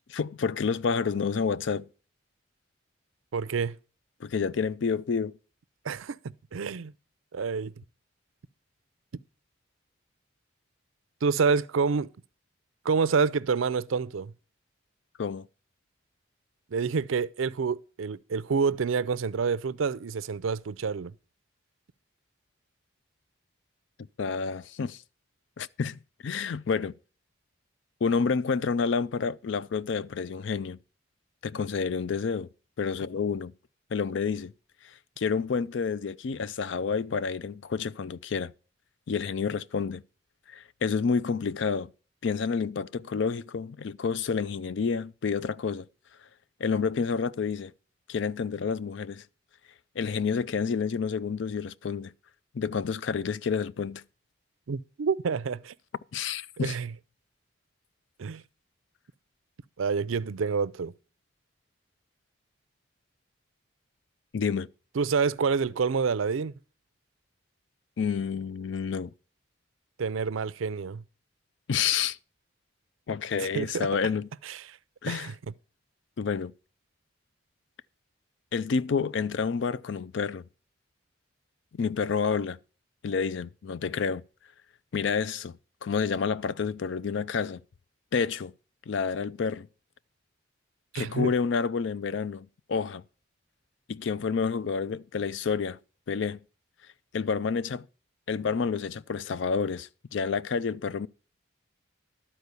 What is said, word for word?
¿Por qué los pájaros no usan WhatsApp? ¿Por qué? Porque ya tienen pío pío. Ay. ¿Tú sabes cómo, cómo sabes que tu hermano es tonto? ¿Cómo? Le dije que el, ju- el, el jugo tenía concentrado de frutas y se sentó a escucharlo. Ah, bueno, un hombre encuentra una lámpara, la frota y aparece un genio. Te concederé un deseo, pero solo uno. El hombre dice, quiero un puente desde aquí hasta Hawái para ir en coche cuando quiera. Y el genio responde, eso es muy complicado. Piensa en el impacto ecológico, el costo, la ingeniería, pide otra cosa. El hombre piensa un rato y dice, quiere entender a las mujeres. El genio se queda en silencio unos segundos y responde, ¿de cuántos carriles quieres el puente? Ay, aquí yo te tengo otro. Dime. ¿Tú sabes cuál es el colmo de Aladín? "Mm, no. Tener mal genio. Ok, está bueno. Bueno, el tipo entra a un bar con un perro. Mi perro habla y le dicen, no te creo. Mira esto. ¿Cómo se llama la parte superior de una casa? Techo, ladra el perro. ¿Qué cubre un árbol en verano? Hoja. ¿Y quién fue el mejor jugador de, de la historia? Pelé. El barman echa, el barman los echa por estafadores. Ya en la calle el perro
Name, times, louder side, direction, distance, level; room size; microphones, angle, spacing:
voice 1, 0.1-1.9 4.2-5.4 15.2-15.5 24.2-25.0 25.6-26.9 28.0-30.8 31.4-32.5 32.8-33.5 33.9-34.5 34.8-38.5 39.1-40.0 40.5-41.9 42.2-45.9 46.6-47.7 48.1-49.2 50.0-52.1 52.5-54.0 56.1-56.8 64.3-64.7 68.0-69.1 71.7-72.2 73.1-74.3 75.0-75.3 76.2-76.5 78.5-80.4 81.7-82.6 83.0-84.2 84.9-85.6 85.8-87.6 88.1-88.5 88.9-89.7 90.9-93.0 93.9-95.8 96.1-96.4 97.1-97.9 98.3-101.1, left 5 dB, 65° left, 0.4 m, -29 dB
voice 2, 3.3-3.8 5.8-6.2 6.5-6.9 7.3-7.7 11.2-12.1 12.8-14.3 16.7-21.1 54.7-55.7 56.6-56.9 58.2-58.4 59.8-60.9 65.0-66.5 70.0-71.0 73.4-73.9 74.5-74.6 75.1-75.3 90.9-91.3, right 5 dB, 85° right, 0.5 m, -28 dB
12.0 x 4.5 x 8.1 m
head